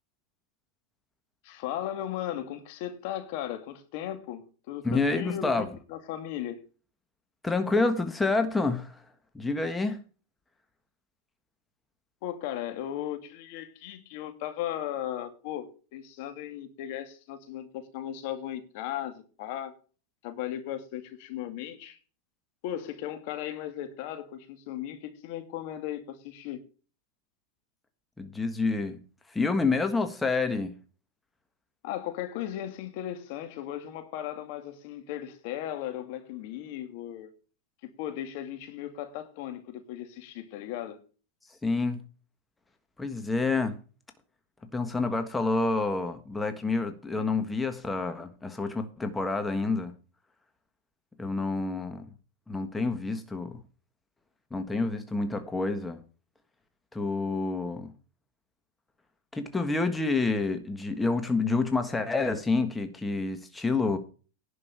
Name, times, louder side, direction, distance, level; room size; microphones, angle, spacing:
voice 1, 1.4-6.6 12.2-19.7 20.2-22.0 22.6-26.6 31.8-37.3 38.0-41.0, left 11 dB, 60° left, 2.4 m, -36 dB
voice 2, 4.8-5.7 7.4-9.0 9.3-10.0 28.2-29.0 29.3-30.7 41.6-42.0 43.0-43.8 44.7-49.9 51.2-52.1 52.5-53.6 54.5-56.0 56.9-57.9 59.3-64.0, left 3 dB, 10° left, 1.4 m, -28 dB
11.0 x 5.4 x 8.3 m
hypercardioid pair, 115°, 0 cm